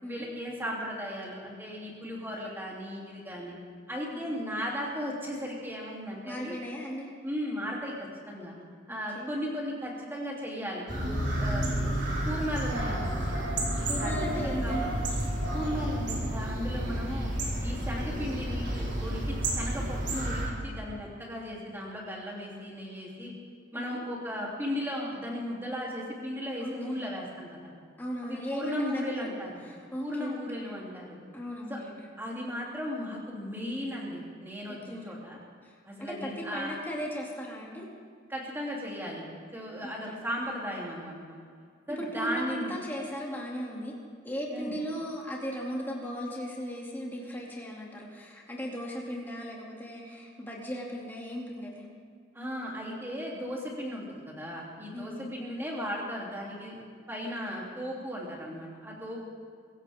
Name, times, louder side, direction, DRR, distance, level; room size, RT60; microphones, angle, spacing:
voice 1, 0.0-3.6 3.9-6.6 7.2-8.5 8.9-11.7 12.2-13.4 14.0-14.1 14.4-14.7 15.5-17.3 17.6-23.3 23.7-27.7 28.2-29.6 30.0-31.2 31.7-31.8 32.2-35.4 35.8-36.7 38.3-39.2 39.5-41.4 41.9-42.7 44.5-44.7 52.3-59.3, equal, 10° right, -4 dB, 3.2 m, -36 dB
voice 2, 6.2-7.1 8.9-9.4 13.9-14.9 23.7-24.0 26.6-27.0 28.0-29.3 29.6-30.7 31.3-32.0 34.9-35.1 35.6-35.7 36.0-37.9 39.8-40.1 42.0-43.9 44.2-51.9 54.9-55.3, equal, 10° left, -3 dB, 2.7 m, -37 dB
sound 1, 10.9-20.5, right 1 dB, 60° right, 4.1 m, -31 dB
24.0 x 16.0 x 3.7 m, 2.2 s
head